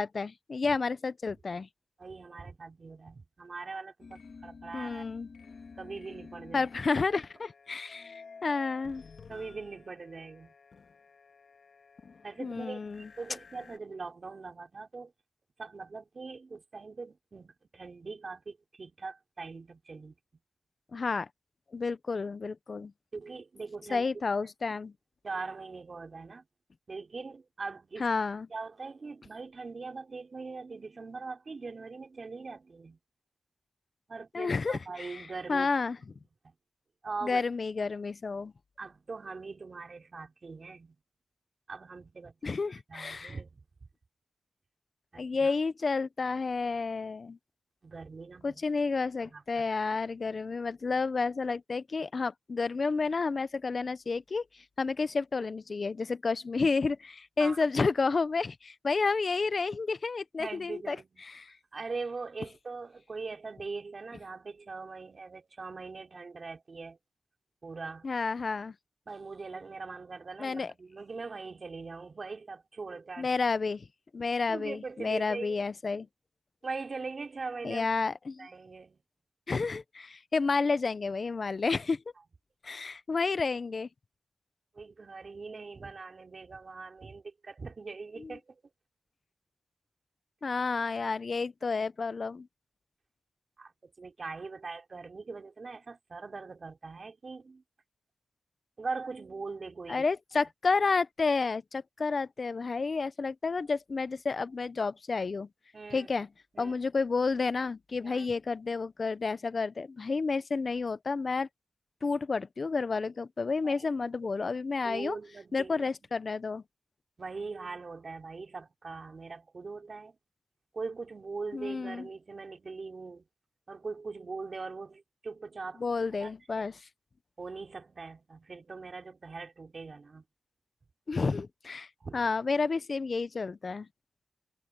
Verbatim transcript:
आता है, ये हमारे साथ चलता है। वही हमारे साथ भी हो रहा है। हमारे वाला तो बस फड़फड़ा रहा है, हम्म। कभी भी निपट पर जाएगा। पर हाँ। कभी भी निपट जाएगा। वैसे तुमने हम्म। तो कुछ किया था जब लॉकडाउन लगा था तो सब मतलब कि उस टाइम पे ठंडी काफी ठीक ठाक टाइम तक चली थी। हाँ, बिल्कुल बिल्कुल क्योंकि देखो सही ठंडी था उस टाइम। चार महीने का होता है ना, लेकिन अब इस हाँ। क्या होता है कि भाई ठंडियां बस एक महीने रहती है, दिसंबर आती है जनवरी में चली जाती है। और फिर तो भाई गर्मी हाँ, अब गर्मी गर्मी सो। अब तो हम ही तुम्हारे साथी हैं। अब हमसे बच के नहीं जाओगे। अच्छा। यही चलता है। गर्मी ना कुछ नहीं कर खराब सकते कर। यार, गर्मी मतलब ऐसा लगता है कि हम गर्मियों में ना हमें ऐसा कर लेना चाहिए कि हमें कहीं शिफ्ट हो लेनी चाहिए, जैसे कश्मीर इन सब हाँ जगहों में। भाई हम यही रहेंगे इतने ठंडी दिन तक। जगह। अरे वो एक तो कोई ऐसा देश है ना जहाँ पे छह महीने ऐसे छह महीने ठंड रहती है पूरा। हाँ हाँ। भाई मुझे लग मेरा मन करता है ना मैंने गर्मियों में कि मैं वहीं चली जाऊं, भाई सब छोड़ छाड़ के। मेरा भी मेरा भी मुझे कुछ नहीं मेरा भी चाहिए। ऐसा ही। वहीं चलेंगे छह महीने यार जाएंगे। हिमालय जाएंगे भाई, हिमालय वहीं रहेंगे। कोई घर ही नहीं बनाने देगा वहां, मेन दिक्कत तो यही है। हाँ यार, यही तो है प्रॉब्लम। सच में क्या ही बताए, गर्मी की वजह से ना ऐसा सर दर्द करता है कि अगर कुछ बोल दे कोई। अरे चक्कर आते हैं, चक्कर आते हैं भाई, ऐसा लगता है कि जैसे मैं जैसे अब मैं जॉब से आई हूँ, हम्म। ठीक है, और हम्म। मुझे कोई बोल दे ना कि भाई हम्म। ये कर दे वो कर दे ऐसा कर दे, भाई मेरे से नहीं होता, मैं टूट पड़ती हूँ घर वालों के ऊपर, भाई मेरे से मत बोलो, अभी मैं आई हूँ, बोल मत मेरे को दियो। रेस्ट करने दो। वही हाल होता है भाई सबका, मेरा खुद होता है। कोई कुछ बोल दे, हम्म। गर्मी से मैं निकली हूँ और कोई कुछ बोल दे और वो चुपचाप से बोल दे चला जाए। बस। हो नहीं सकता ऐसा, फिर तो मेरा जो कहर टूटेगा ना। हाँ, मेरा भी सेम यही चलता है।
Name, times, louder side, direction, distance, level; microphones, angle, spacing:
voice 1, 0.0-1.7 4.7-5.3 6.5-8.1 8.4-9.0 12.4-13.1 20.9-21.3 21.7-22.9 23.9-24.9 28.0-28.5 34.3-36.0 37.2-38.5 42.4-43.4 45.2-47.4 48.4-61.0 61.4-61.5 68.0-68.7 70.4-70.7 73.2-73.9 74.1-76.1 77.6-78.5 79.5-82.0 82.6-83.9 88.2-88.4 90.4-92.5 99.9-105.5 105.9-106.3 106.6-111.5 112.0-115.2 115.5-116.6 121.5-122.1 125.8-126.7 131.1-133.9, left 4 dB, 60° left, 0.8 m, -31 dB
voice 2, 2.0-5.0 5.8-6.7 9.3-10.5 12.2-15.1 15.6-20.2 23.1-24.1 25.2-26.5 26.9-28.1 28.5-33.0 34.1-35.7 36.4-36.5 37.0-37.4 38.8-41.0 41.7-42.6 42.9-43.6 45.1-45.5 47.8-48.6 49.3-49.7 50.3-50.4 57.4-57.6 60.4-61.2 61.7-67.0 67.6-68.1 69.1-73.3 74.5-75.7 76.6-77.9 78.4-79.0 84.7-88.6 93.6-97.6 98.8-100.1 105.7-106.1 106.5-106.8 108.0-108.3 113.6-113.9 114.8-115.9 117.2-120.2 120.7-123.2 123.7-125.8 126.2-126.3 126.6-126.7 127.4-130.2 132.0-132.3, right 4 dB, 55° right, 4.4 m, -41 dB
sound 1, 4.0-13.8, left 5 dB, 75° left, 2.9 m, -52 dB
cardioid pair, 60°, 0 cm